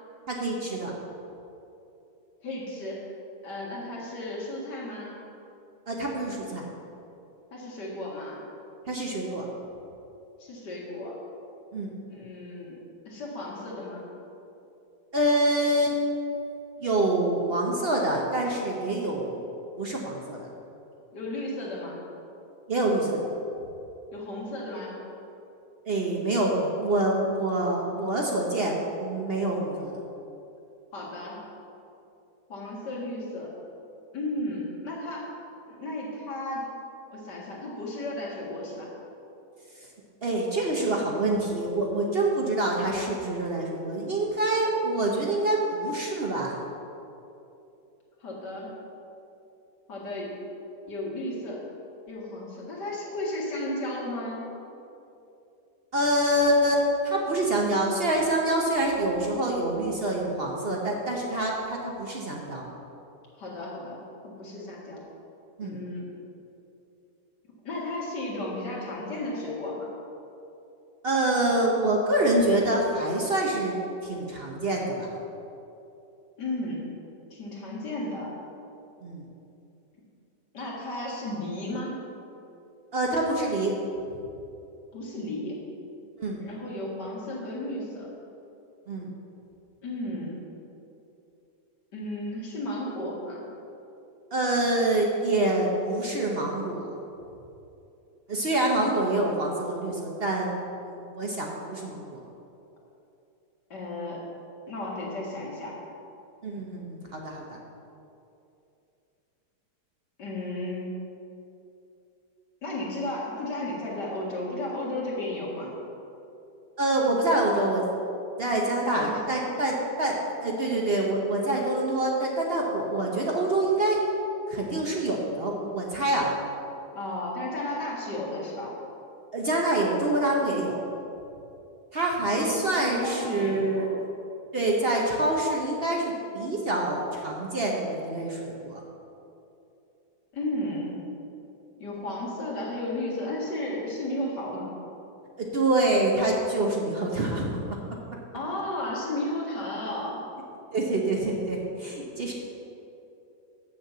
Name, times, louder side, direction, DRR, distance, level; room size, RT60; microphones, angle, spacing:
voice 1, 0.3-0.9 5.9-6.7 8.9-9.5 11.7-11.9 15.1-16.0 16.8-19.4 19.8-20.5 22.7-23.3 25.9-30.0 40.2-46.6 55.9-62.7 65.6-65.8 71.0-73.8 74.0-75.2 79.0-79.2 82.9-83.7 86.2-86.4 88.9-89.1 94.3-97.0 98.3-100.5 100.8-102.2 106.4-107.6 116.8-117.9 118.4-120.2 120.4-124.0 124.5-126.3 129.3-130.8 131.9-133.9 134.5-138.8 145.4-147.6 150.7-152.3, right 1 dB, 45° right, -1 dB, 0.9 m, -26 dB
voice 2, 2.4-3.0 3.4-5.2 7.5-8.4 10.4-11.2 12.1-12.8 13.1-14.0 21.1-22.0 24.1-25.0 30.9-31.4 32.5-33.5 34.1-35.3 35.7-36.7 37.1-38.9 48.2-48.7 49.9-50.4 50.9-51.6 52.1-54.5 63.3-65.0 65.6-66.2 67.6-69.9 76.4-77.0 77.3-78.3 80.5-82.0 84.9-85.6 86.4-88.1 89.8-90.4 91.9-93.4 98.8-98.9 103.7-104.3 104.7-105.7 110.2-111.0 112.6-115.7 118.9-119.2 126.9-128.7 132.4-133.9 140.3-141.0 141.8-144.7 148.3-150.2, left 1 dB, 85° left, -4 dB, 2.5 m, -34 dB
7.1 x 6.5 x 7.2 m, 2.8 s
omnidirectional pair, 1.8 m